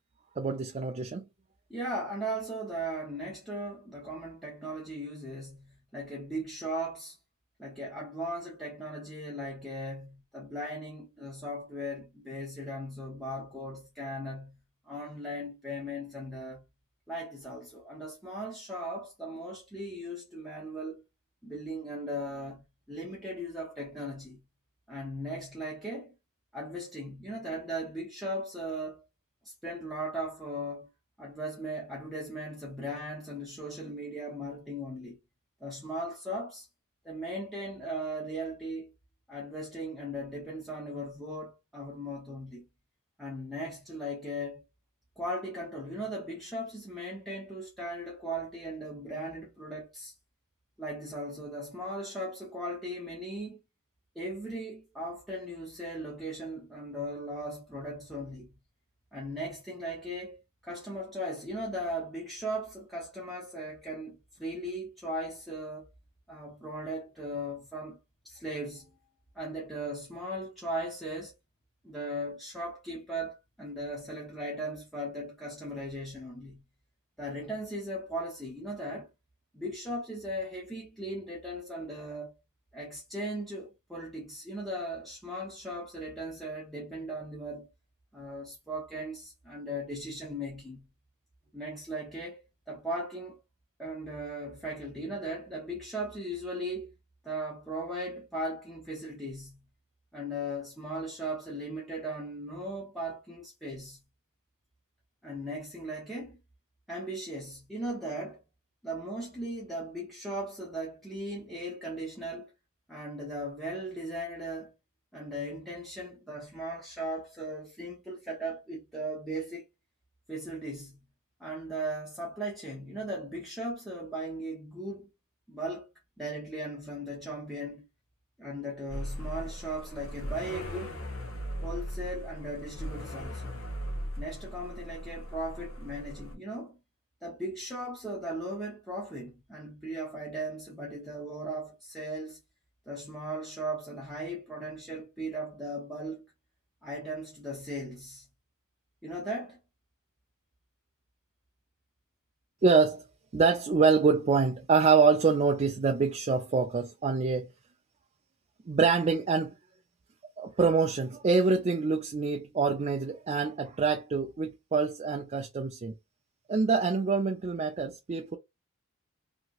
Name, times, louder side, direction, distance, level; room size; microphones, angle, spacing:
voice 1, 0.4-1.2 152.6-153.0 153.3-157.5 158.7-159.5 160.4-165.9 166.5-168.4, right 4 dB, 30° right, 0.3 m, -25 dB
voice 2, 1.7-7.2 7.6-16.7 17.1-21.0 21.4-24.5 24.9-26.1 26.5-29.0 29.4-30.9 31.2-35.2 35.6-36.7 37.0-38.9 39.3-42.7 43.2-44.6 45.2-50.1 50.8-53.6 54.1-58.6 59.1-65.9 66.3-68.0 68.2-68.9 69.3-71.3 71.8-76.7 77.2-79.1 79.5-82.3 82.7-87.7 88.1-90.9 91.5-92.4 92.7-93.4 93.8-96.9 97.2-99.7 100.1-104.0 105.2-106.4 106.9-108.4 108.8-112.5 112.9-114.7 115.1-119.7 120.3-121.1 121.4-125.1 125.5-125.9 126.2-127.9 128.4-130.9 131.6-133.6 134.2-136.8 137.2-142.4 142.9-146.3 146.8-148.3 149.0-149.6, right 1 dB, ahead, 0.7 m, -38 dB
sound 1, 128.9-136.3, equal, 70° left, 0.9 m, -38 dB
2.9 x 2.8 x 2.3 m
head